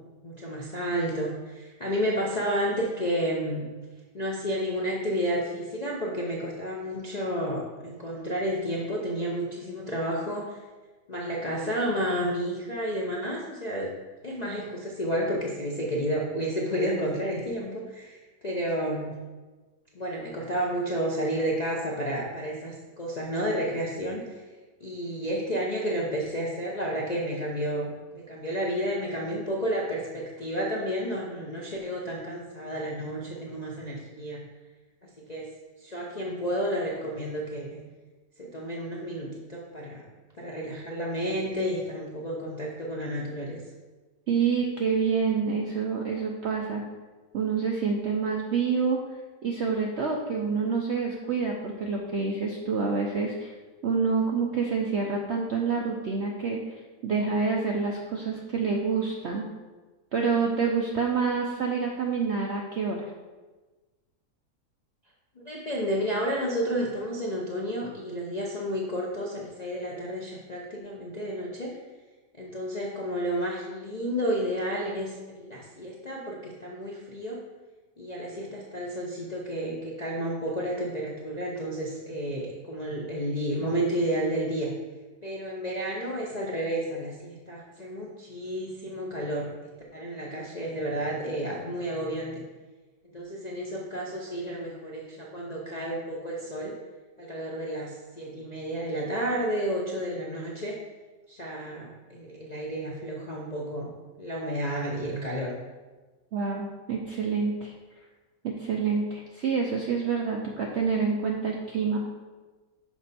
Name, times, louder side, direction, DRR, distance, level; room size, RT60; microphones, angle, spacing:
voice 1, 0.2-3.7 4.1-10.6 11.1-13.9 14.2-19.2 19.9-24.4 24.8-34.4 35.0-35.5 35.8-37.8 38.4-40.0 40.4-43.6 65.4-71.8 72.4-77.4 78.0-84.7 85.2-89.5 89.9-92.4 93.0-96.8 97.2-100.8 101.3-103.9 104.2-105.5, equal, 50° left, -4 dB, 0.5 m, -31 dB
voice 2, 44.3-46.8 47.3-49.0 49.4-53.5 53.8-56.8 57.0-59.5 60.1-63.1 106.3-107.7 108.4-112.0, right 5 dB, 70° right, 0 dB, 0.6 m, -27 dB
5.9 x 5.4 x 4.1 m, 1.3 s
omnidirectional pair, 1.8 m